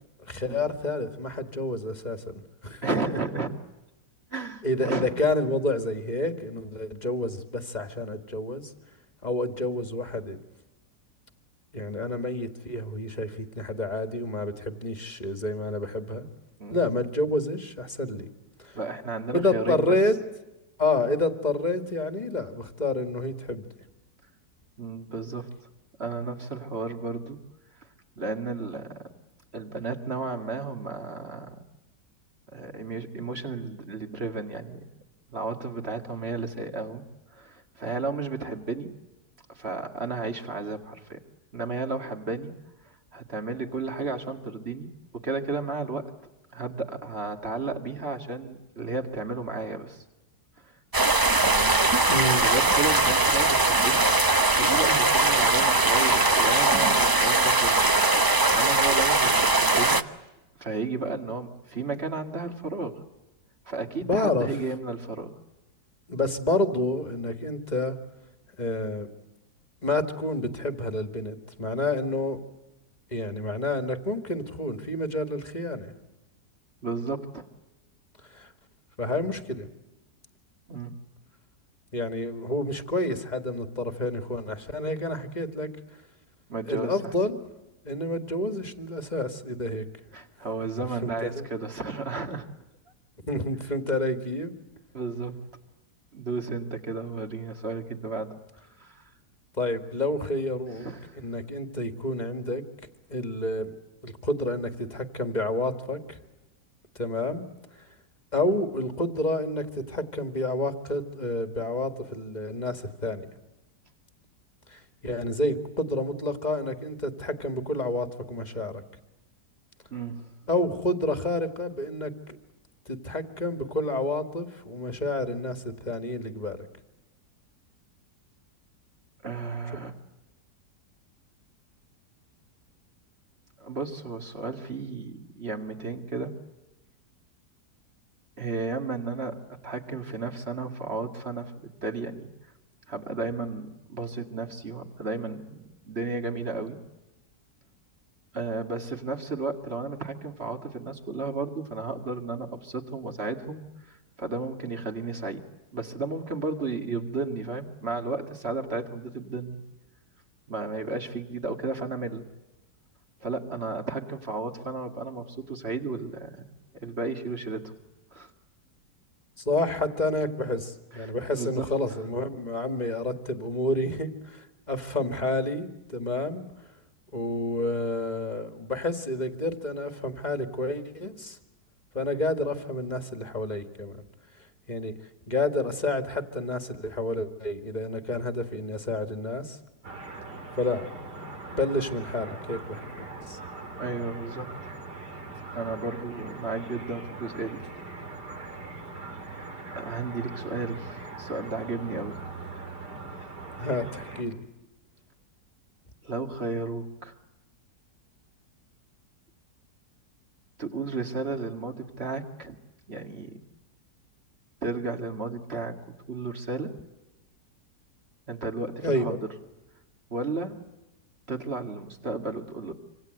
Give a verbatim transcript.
خيار ثالث ما حد جوز اساسا. اذا اذا كان الموضوع زي هيك انه اتجوز بس عشان اتجوز، او اتجوز واحدة يعني انا ميت فيها وهي شايفتني حدا عادي وما بتحبنيش زي ما انا بحبها، لا ما اتجوزش احسن لي. لا احنا عندنا اذا خيارين بس. اضطريت اه اذا اضطريت يعني لا بختار انه هي تحبني. مم، بالظبط. انا نفس الحوار برضو، لان ال- البنات نوعا ما هم ايموشنالي دريفن، يعني العواطف بتاعتهم هي اللي سايقاهم. فهي لو مش بتحبني فانا هعيش في عذاب حرفيا، انما هي لو حباني هتعمل لي كل حاجة عشان ترضيني، وكده كده مع الوقت هبدأ هتعلق بيها عشان اللي هي بتعمله معايا بس. غير كده البنت لو بتحبني فدي بقى بتكون عليها كويس، وانا هو لو مش بتحبني فهيجي بقى ان هو في مكان عندها الفراغ، فاكيد حد هيجي بعرف، يملى الفراغ. بس برضو انك انت آه، ما تكون بتحبها للبنت معناه انه، يعني معناه انك ممكن تكون في مجال للخيانة. بالظبط. فهاي مشكلة. مم. يعني هو مش كويس حدا من الطرفين يخون، عشان هيك انا حكيت لك ما اتجوزش احسن. الافضل اني ما اتجوزش من الاساس اذا هيك. هو الزمن ده فهمت عايز علي؟ كده صراحة. فهمت علي كيف؟ بالظبط. دوس انت كده ورينا سؤالك اللي بعده. طيب لو خيروك انك انت يكون عندك ال- القدرة انك تتحكم بعواطفك، تمام، او القدرة انك تتحكم بعواقب بعواطف ال- الناس الثانية، يعني زي قدرة مطلقة انك انت تتحكم بكل عواطفك ومشاعرك، مم. او قدرة خارقة بانك تتحكم بكل عواطف ومشاعر الناس الثانيين اللي قبالك. شو آه بص، هو السؤال فيه يمتين كده. هي ياما ان انا اتحكم في نفسي انا وفي عواطف انا، فبالتالي يعني هبقى دايما باسط نفسي وهبقى دايما الدنيا جميلة قوي. آه بس في نفس الوقت لو انا متحكم في عواطف الناس كلها برضو فانا هقدر ان انا ابسطهم واساعدهم، فده ممكن يخليني سعيد، بس ده ممكن برضو ي- يفضلني فاهم مع الوقت السعادة بتاعتهم دي تفضلني، ما, ما يبقاش فيه جديد او كده فانا مل. فلا انا اتحكم في عواطف انا وابقى انا مبسوط وسعيد، والباقي يشيلوا شيلتهم. صح، حتى انا هيك بحس، يعني بحس انه بالظبط. خلص المهم يا عمي ارتب اموري، افهم حالي تمام، و- وبحس اذا قدرت انا افهم حالي كويس فانا قادر افهم الناس اللي حوالي كمان، يعني قادر اساعد حتى الناس اللي حوالي. اذا انا كان هدفي اني اساعد الناس فلا، بلش من حالك، هيك بحس. ايوه بالظبط. انا برضو معاك جدا في الجزئية دي. انا عندي لك سؤال، السؤال ده عجبني قوي. هات احكي لي. لو خيروك تقول رسالة للماضي بتاعك، يعني ترجع للماضي بتاعك وتقول له رسالة انت دلوقتي في ايوه، الحاضر، ولا تطلع للمستقبل وتقول له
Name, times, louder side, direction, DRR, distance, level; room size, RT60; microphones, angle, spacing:
voice 1, 0.3-3.2 4.6-8.7 9.2-10.4 11.7-16.3 16.7-18.3 18.6-18.8 19.3-20.2 20.8-23.7 52.1-52.5 64.0-64.5 66.1-68.0 68.6-69.1 69.8-72.4 73.1-75.9 78.3-78.5 79.0-79.7 81.9-85.7 86.7-87.4 87.8-89.9 91.0-91.4 93.3-94.5 99.6-100.9 101.2-102.6 103.1-103.7 104.0-106.2 107.0-107.4 108.3-113.3 114.7-118.8 120.5-122.1 122.9-126.6 169.4-176.4 177.1-181.4 181.9-184.0 184.7-184.9 185.3-189.6 190.6-190.9 191.5-193.4 203.6-204.4 218.8-219.2, left 1 dB, 25° left, 7 dB, 1.9 m, -29 dB
voice 2, 2.8-3.5 4.3-5.1 16.6-16.8 18.7-20.0 24.8-25.5 26.0-27.4 27.8-27.9 28.2-29.0 29.5-31.6 32.5-34.8 35.3-38.9 39.5-41.2 41.5-42.5 43.1-46.1 46.5-50.0 50.6-50.7 51.4-51.9 52.4-54.1 54.5-57.8 58.1-60.0 60.6-63.0 63.7-65.3 76.8-77.5 80.7-81.0 86.5-87.1 90.1-92.5 94.9-95.4 96.1-98.4 98.8-99.1 100.8-101.2 119.9-120.3 129.2-129.9 133.6-136.4 138.4-142.3 142.9-146.8 148.3-155.4 155.7-159.6 160.5-162.3 163.2-167.7 168.1-168.3 170.9-172.0 193.8-194.6 195.5-197.6 199.7-202.2 206.0-207.1 210.6-212.6 212.9-213.4 214.6-215.8 216.1-216.7 218.3-219.2 220.1-220.6 221.3-222.7, right 3 dB, 35° right, 5 dB, 2.3 m, -33 dB
sound 1, 50.9-60.0, right 2 dB, 20° right, 0.6 m, -21 dB
sound 2, 189.8-204.2, right 3 dB, 70° right, 3.9 m, -41 dB
26.5 x 26.5 x 7.9 m, 1.0 s
omnidirectional pair, 1.8 m